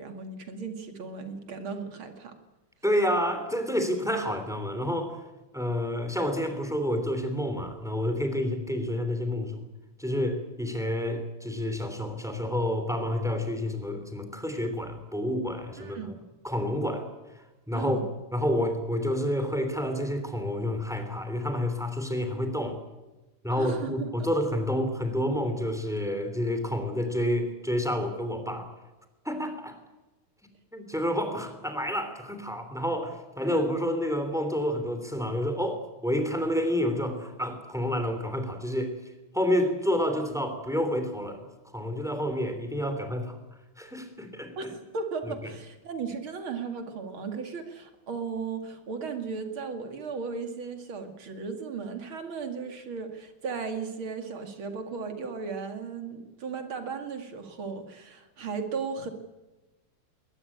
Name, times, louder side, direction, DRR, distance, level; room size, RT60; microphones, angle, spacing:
voice 1, 0.0-2.3 15.8-16.2 17.7-18.0 23.5-24.1 44.6-59.1, right 5 dB, 70° right, 6 dB, 3.1 m, -36 dB
voice 2, 2.8-5.2 5.5-9.6 10.0-16.1 16.4-17.1 17.3-18.0 18.3-22.8 23.4-28.7 29.2-29.8 30.7-39.0 39.3-41.5 41.7-43.4 43.8-44.7, equal, ahead, 7 dB, 3.0 m, -29 dB
22.0 x 19.5 x 8.7 m, 1.1 s
omnidirectional pair, 2.4 m